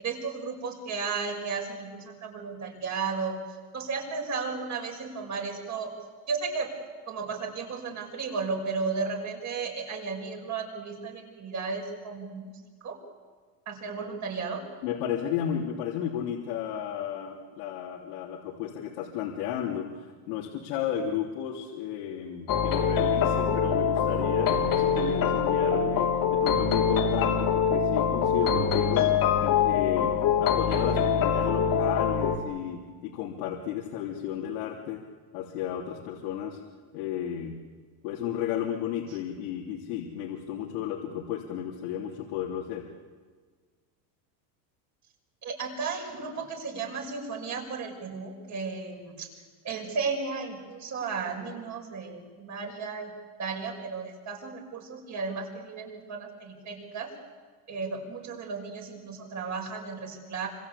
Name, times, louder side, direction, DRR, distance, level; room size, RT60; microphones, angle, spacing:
voice 1, 0.0-3.4 3.7-5.9 6.3-6.7 7.1-12.5 12.8-13.0 13.7-14.7 45.4-49.3 49.6-53.1 53.4-57.1 57.7-60.5, right 4 dB, 35° right, 2 dB, 6.2 m, -34 dB
voice 2, 14.8-19.9 20.3-29.1 29.4-35.0 35.3-36.6 36.9-37.6 38.0-42.8, left 9 dB, 70° left, -1 dB, 3.4 m, -33 dB
sound 1, 22.5-32.4, left 7 dB, 45° left, 3.0 m, -24 dB
26.5 x 26.0 x 8.4 m, 1.5 s
supercardioid pair, 130°, 48 cm